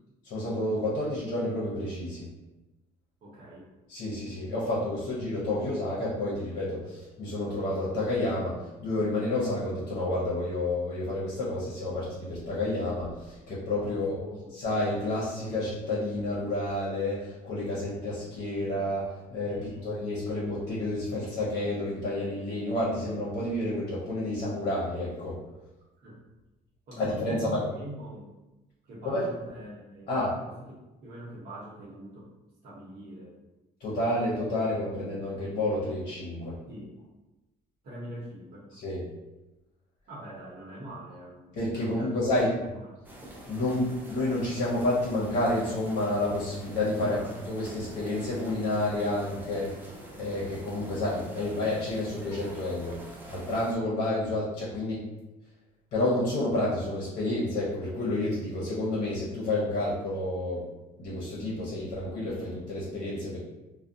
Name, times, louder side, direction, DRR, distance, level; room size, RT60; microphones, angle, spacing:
voice 1, 0.2-2.3 3.9-14.1 14.5-25.4 27.0-27.7 29.0-29.3 30.1-30.4 33.8-36.6 38.7-39.0 41.5-42.5 43.5-49.7 50.2-55.0 55.9-60.6 61.0-63.4, left 1 dB, 55° left, -7 dB, 0.8 m, -30 dB
voice 2, 3.2-3.7 11.9-12.0 13.8-14.5 19.4-20.1 26.0-26.2 26.9-28.3 28.8-30.1 30.5-30.6 31.0-32.3 32.6-33.3 36.7-36.9 37.8-38.7 40.1-42.5 42.7-42.8 47.0-47.3, right 1 dB, 65° right, -5 dB, 0.9 m, -43 dB
sound 1, 43.0-53.7, right 1 dB, 10° right, 0.4 m, -46 dB
2.4 x 2.1 x 2.6 m, 1.1 s
cardioid pair, 110°, 17 cm